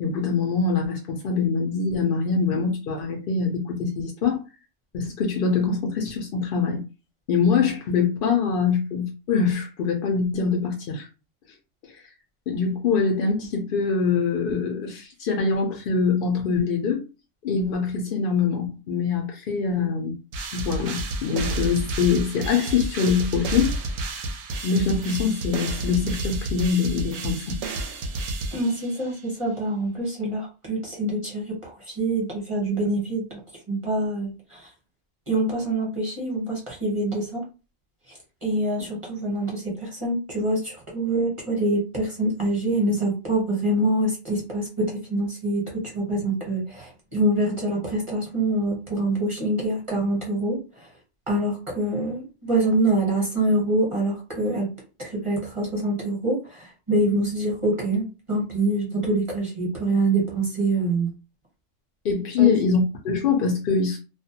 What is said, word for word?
Et au bout d'un moment, la responsable, elle m'a dit: «Ah Mariam, vraiment, tu dois arrêter, heu, d'écouter ces histoires parce que tu dois te concentrer sur son travail». Et moi, je pouvais pas, je pou ouais, je pouvais pas lui dire de partir. Et du coup, elle était un petit peu, heu, tiraillée entre, heu, entre les deux et il m'apprécie énormément. Mais après, hem, voilà, donc heu, c'est c'est axé sur le profit, mais j'ai l'impression que c'est c'est le secteur privé, il est il est comme ça. Ouais, c'est ça, c'est ça. Bah, en plus, leur but, c'est de tirer profit et de faire du bénéfice, donc ils vont pas, heu, ils vont pas s'en empêcher, ils vont pas se priver de ça. Et heu, surtout venant de ces personnes, tu vois? Surtout, heu, tu vois, les personnes âgées, elles ne savent pas vraiment ce qui se passe côté financier et tout, tu vois? Par exemple, heu, ils vont leur dire la prestation, heu, pour un brushing est à quarante euros, alors que par exemple, non, elle est à cent euros alors qu'elle peut très bien être à soixante euros. Beh, ils vont se dire: «OK, tant pis, dans tous les cas, j'ai plus rien à dépenser, heu, Et puis, ils vas-y». ont pas le choix parce qu'ils s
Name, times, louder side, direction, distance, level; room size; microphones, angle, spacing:
voice 1, 0.0-4.4 4.9-6.8 7.3-11.1 11.9-12.0 12.5-17.0 17.4-20.1 20.5-23.7 24.6-27.6 62.0-64.0, left 5 dB, 60° left, 0.6 m, -24 dB
sound 1, 20.3-29.1, right 2 dB, 70° right, 0.8 m, -31 dB
voice 2, 28.5-33.4 33.7-34.7 35.3-37.4 38.4-50.9 51.3-54.7 55.0-61.1 62.4-62.6, right 1 dB, 25° right, 0.9 m, -25 dB
2.4 x 2.1 x 2.7 m
omnidirectional pair, 1.3 m